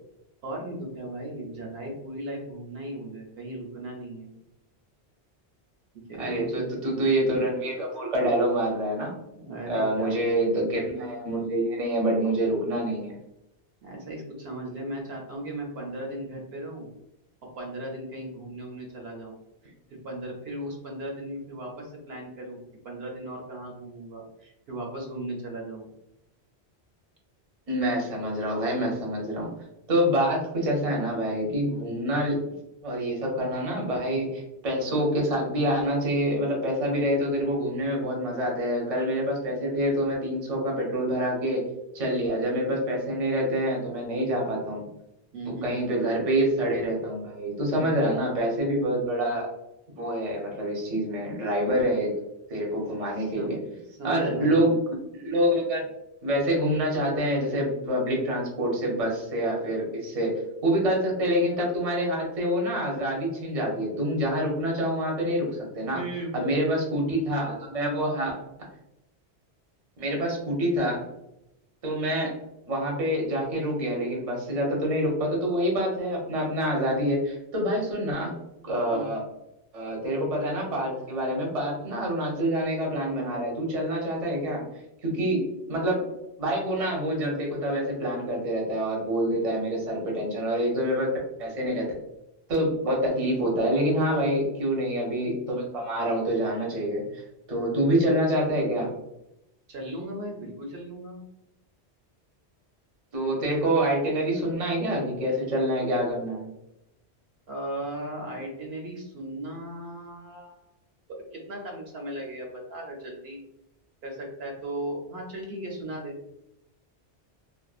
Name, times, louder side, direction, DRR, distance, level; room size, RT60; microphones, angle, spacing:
voice 1, 0.4-4.3 5.9-6.7 9.3-10.4 13.8-16.9 17.6-19.4 20.0-22.6 22.8-25.9 45.3-45.8 47.7-47.9 53.2-54.7 65.9-66.8 78.9-79.1 94.1-94.5 99.7-101.2 107.5-110.6 111.1-113.4 114.0-116.1, right 1 dB, 70° right, -1 dB, 0.8 m, -37 dB
voice 2, 6.2-9.1 9.7-13.1 27.7-29.5 29.9-32.3 32.8-41.6 41.9-44.9 45.5-49.5 50.0-52.1 52.5-53.6 54.0-54.7 55.1-55.9 56.2-60.3 60.6-66.0 66.3-68.4 70.0-71.0 71.8-72.3 72.7-78.3 78.6-79.2 79.7-84.6 85.0-85.4 85.7-86.0 86.4-91.1 91.4-91.9 92.5-97.2 97.5-98.9 103.1-106.5, equal, 40° right, -1 dB, 0.6 m, -26 dB
2.5 x 2.2 x 2.3 m, 0.86 s
omnidirectional pair, 1.1 m